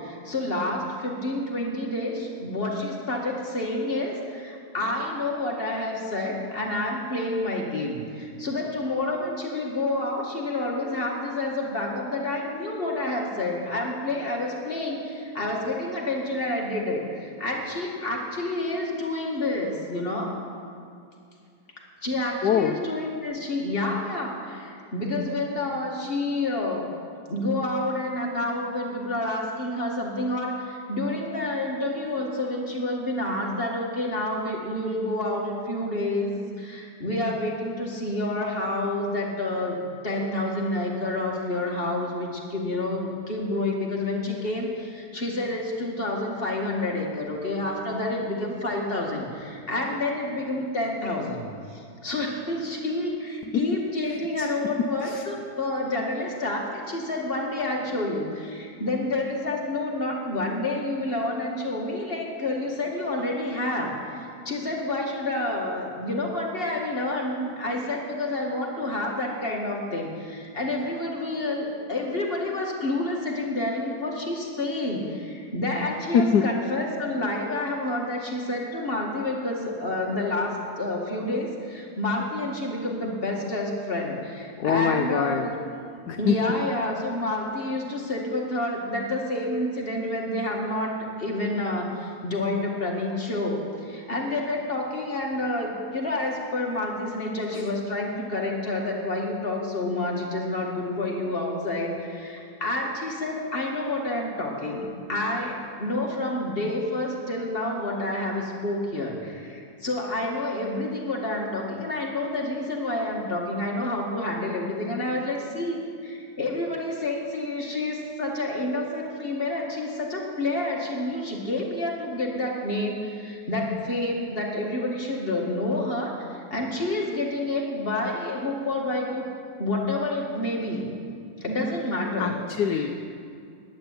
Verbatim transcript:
So last fifteen twenty days, what she started saying is, I know what I have said and I am playing my game. So that tomorrow when she will go out, she will always have this as a backup that I knew what I have said. I am play I was playing, I was getting attention and I did it. And she actually is doing this, you know. She actually is Oh, doing this. She, yeah, yeah. Because when uh, she uh, go out and hang out when people are asking her something, or during the interview also when she was been asked that okay now we, we will go out in few days. We are waiting to see your house, that uh, ten thousand acre of your house, which can, you know, keep growing. Because when she came, she said it's two thousand five hundred acre. Okay, after that it became five thousand, and then it became ten thousand. So she keep changing her own words. So uh, journalist asked, and she said, "One day I'll show you." Then journalist asked, "No, not one day. You will learn and show me. Like uh, you said, you already have." She said, "Why should uh, you know? One day I will learn." I said, "Because I want to have that kind of thing." And everybody, uh, everybody was clueless sitting there. And what she's saying. That and she has confessed on live. I have heard that she said to Malti because uh, the last uh, few days, Malti and she become the bestest friend. oh my And uh, God. yeah, yeah. So Malti used to sit with her. That's the same incident when they have not even uh, joined a Praneet show. And they were talking, and uh, you know, as per Malti's nature, she was trying to correct her that why you talk so much, it is not good for you outside. And she said, I know what I am talking. I know from day first till now what I have spoke here. So I know everything what I am talking, and I know the reason why I am talking. I know how to handle everything. And I was like, see, everybody is saying she, she is such an innocent female and she is such a player. She knew she came here to get that name, that fame, that everybody should uh, know her. And she is getting it by hook or by hook, whatever it may be. It doesn't matter. Actually,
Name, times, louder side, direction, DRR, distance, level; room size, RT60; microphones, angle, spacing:
voice 1, 0.0-20.4 21.8-26.9 27.3-85.5 86.2-104.8 105.1-129.3 129.6-130.9 131.4-132.3 132.7-132.9, left 2 dB, 35° left, -1 dB, 2.1 m, -29 dB
voice 2, 22.4-22.8 53.4-53.6 54.1-55.3 76.1-76.5 84.6-85.6 86.1-86.4 97.5-97.6 132.2-133.0, left 7 dB, 80° left, 3 dB, 1.3 m, -25 dB
11.5 x 8.8 x 9.7 m, 2.4 s
omnidirectional pair, 1.7 m